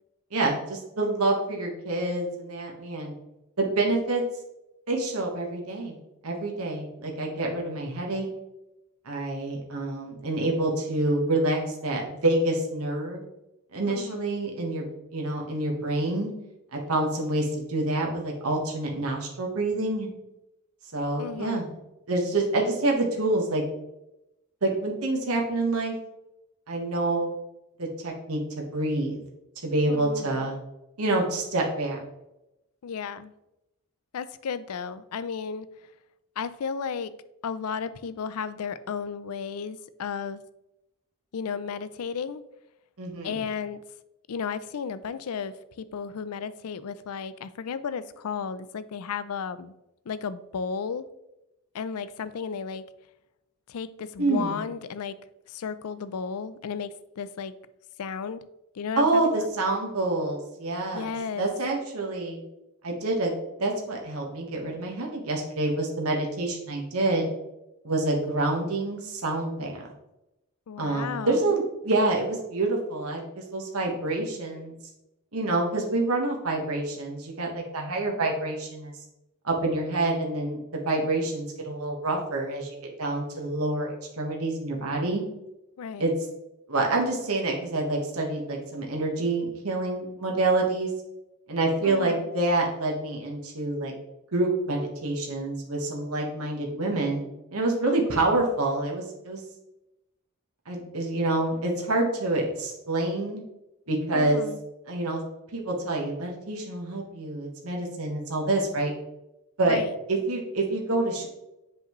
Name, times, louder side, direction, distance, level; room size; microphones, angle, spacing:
voice 1, 0.3-3.1 3.6-4.2 4.9-6.0 6.2-8.3 9.0-13.2 13.7-14.9 15.1-16.3 16.7-20.1 20.9-21.7 22.1-23.6 24.6-26.0 26.7-27.3 27.8-29.2 29.6-30.6 31.0-32.0 43.0-43.4 54.2-54.6 59.0-61.1 61.4-62.4 62.8-63.3 63.6-67.3 67.8-69.9 70.8-74.7 75.3-78.9 79.4-85.2 86.0-86.1 86.7-90.9 91.5-93.9 94.3-97.2 97.5-99.4 100.7-103.4 103.9-104.4 104.9-105.2 105.5-108.9 109.6-109.8 110.1-111.3, right 2 dB, 80° right, 1.3 m, -27 dB
voice 2, 13.9-14.3 21.2-21.7 29.9-30.5 32.8-33.3 34.1-35.7 36.4-37.1 37.4-40.4 41.3-42.4 43.2-43.8 44.3-49.7 50.1-51.1 51.7-52.9 53.7-55.2 55.5-57.5 58.0-58.4 58.7-59.4 60.9-61.5 70.7-71.4 85.8-86.1 91.8-92.3 97.8-98.3 104.1-104.6 109.6-109.9, left 6 dB, 85° left, 0.4 m, -34 dB
7.6 x 5.2 x 3.1 m
head